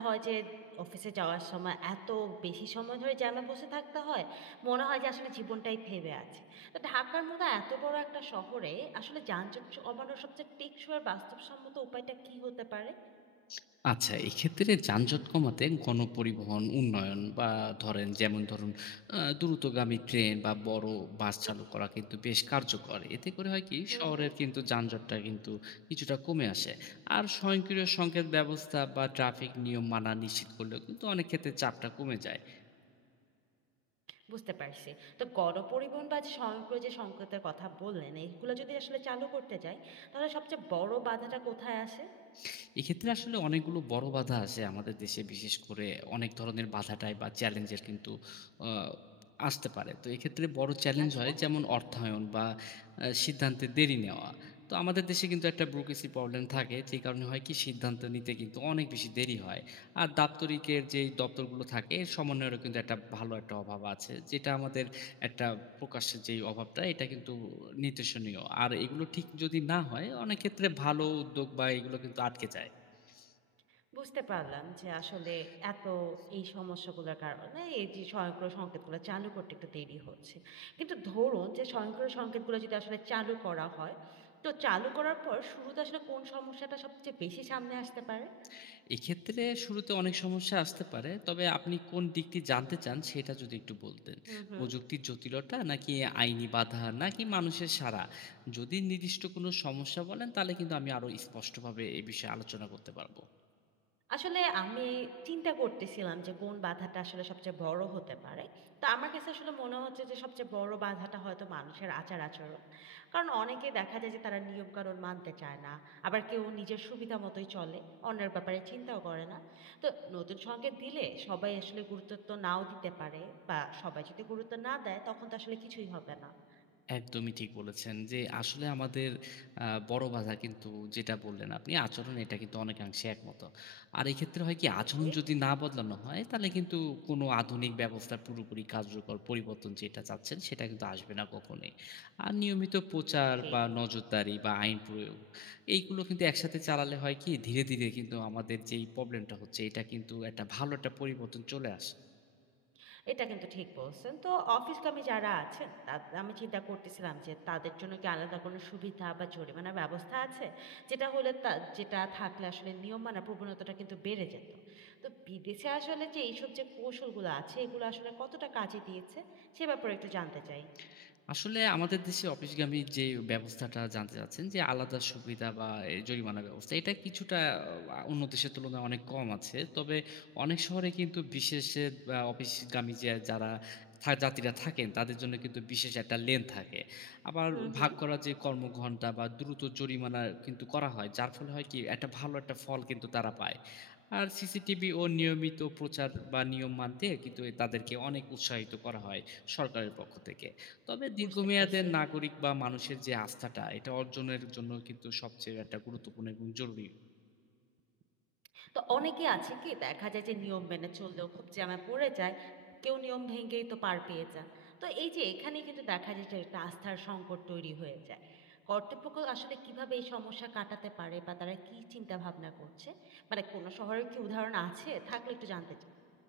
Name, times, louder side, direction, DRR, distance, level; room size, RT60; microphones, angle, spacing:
voice 1, 0.0-10.3 10.6-12.9 21.4-21.5 23.9-24.3 34.1-42.1 51.0-51.3 73.9-88.3 94.3-94.7 104.1-126.3 135.0-135.2 143.4-143.6 152.8-164.4 164.7-170.7 187.5-187.9 201.2-201.9 208.5-212.5 212.8-218.8 219.1-220.6 221.0-225.8, right 9 dB, 35° right, 11 dB, 1.3 m, -38 dB
voice 2, 13.5-32.6 42.3-49.0 49.4-65.6 65.9-72.7 73.1-73.3 75.2-75.5 88.5-103.3 126.9-151.9 170.8-206.9, left 8 dB, 25° left, 16 dB, 0.6 m, -36 dB
28.0 x 24.5 x 7.6 m, 2.8 s
supercardioid pair, 120°, 37 cm